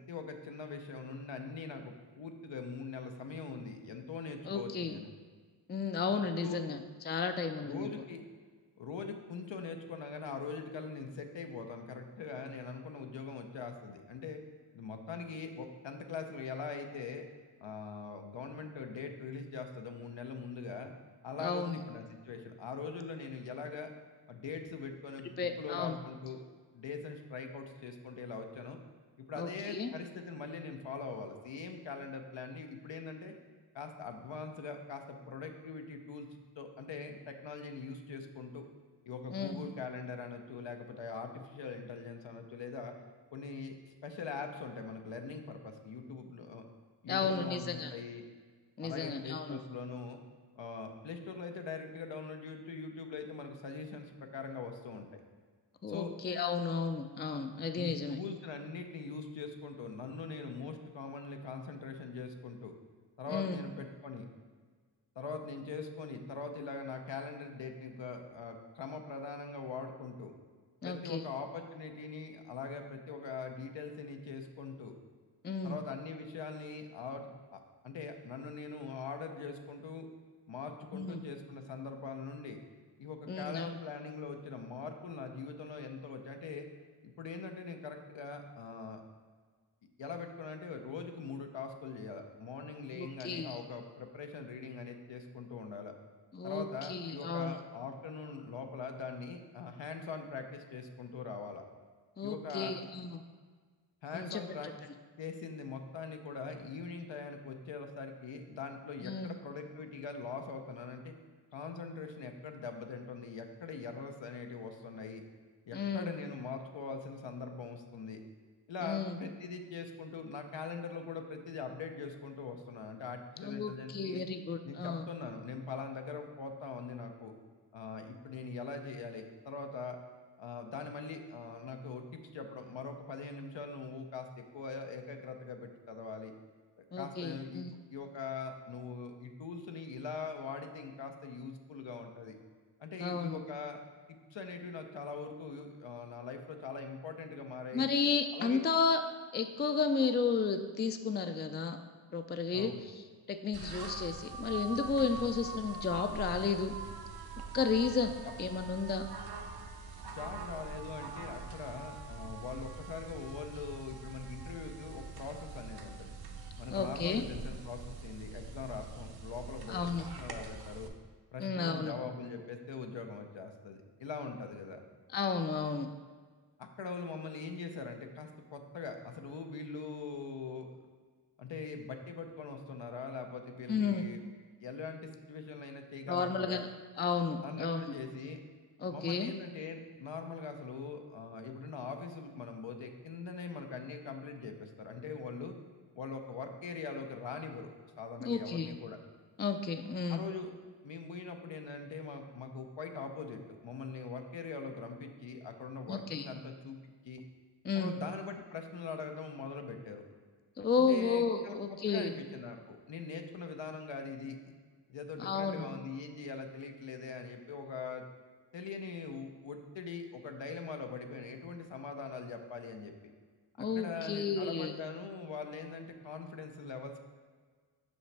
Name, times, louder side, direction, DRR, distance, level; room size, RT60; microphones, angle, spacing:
voice 1, 0.0-5.1 6.4-6.6 7.6-8.2 8.8-14.4 14.7-17.2 17.6-20.9 21.2-23.9 24.3-26.4 26.7-28.8 29.3-33.3 33.7-36.3 36.6-38.7 39.1-42.9 43.3-46.6 47.0-48.2 48.8-50.2 50.6-55.2 55.9-56.1 57.8-62.7 63.2-64.3 65.2-70.3 70.8-74.9 75.6-77.6 77.8-80.1 80.5-82.6 83.0-86.7 87.0-89.0 90.0-95.9 96.4-101.6 102.2-102.7 104.0-104.7 105.2-111.1 111.5-115.2 115.6-118.2 118.7-124.3 124.6-127.3 127.7-130.0 130.4-136.3 136.8-137.6 137.9-142.4 142.8-143.8 144.1-147.9 148.3-148.6 152.5-152.8 155.1-155.3 160.0-166.1 166.6-170.9 171.3-174.8 176.6-180.7 181.4-184.2 184.6-186.6 187.4-188.4 188.9-195.6 195.9-197.7 198.0-199.0 200.1-200.5 200.8-206.8 207.0-207.3 207.7-210.0 210.8-214.5 214.9-218.0 218.5-222.9 223.6-227.0, left 5 dB, 75° left, 5 dB, 0.7 m, -42 dB
voice 2, 4.5-5.0 5.7-6.8 7.1-7.9 21.4-21.8 25.4-26.0 29.4-29.9 39.3-39.7 47.1-47.9 48.8-49.6 55.8-58.2 63.3-63.6 70.8-71.2 75.4-75.8 80.9-81.2 83.3-83.8 92.9-93.6 96.3-97.6 102.2-103.2 104.1-104.4 109.0-109.3 115.7-116.1 118.8-119.2 123.4-125.1 136.9-137.7 143.0-143.4 147.7-149.0 149.3-151.8 152.1-156.7 157.5-158.1 158.4-159.1 166.7-167.2 169.7-170.1 171.4-171.9 175.1-175.9 183.7-184.0 186.1-186.7 187.0-187.8 188.8-189.3 198.2-198.7 199.4-200.2 205.9-206.3 207.6-207.9 210.6-212.1 215.2-215.7 223.6-224.7, left 5 dB, 25° left, 8 dB, 0.4 m, -33 dB
sound 1, 153.5-170.9, right 3 dB, 55° right, 0.7 m, -44 dB
5.9 x 5.2 x 3.3 m, 1.5 s
cardioid pair, 45°, 45 cm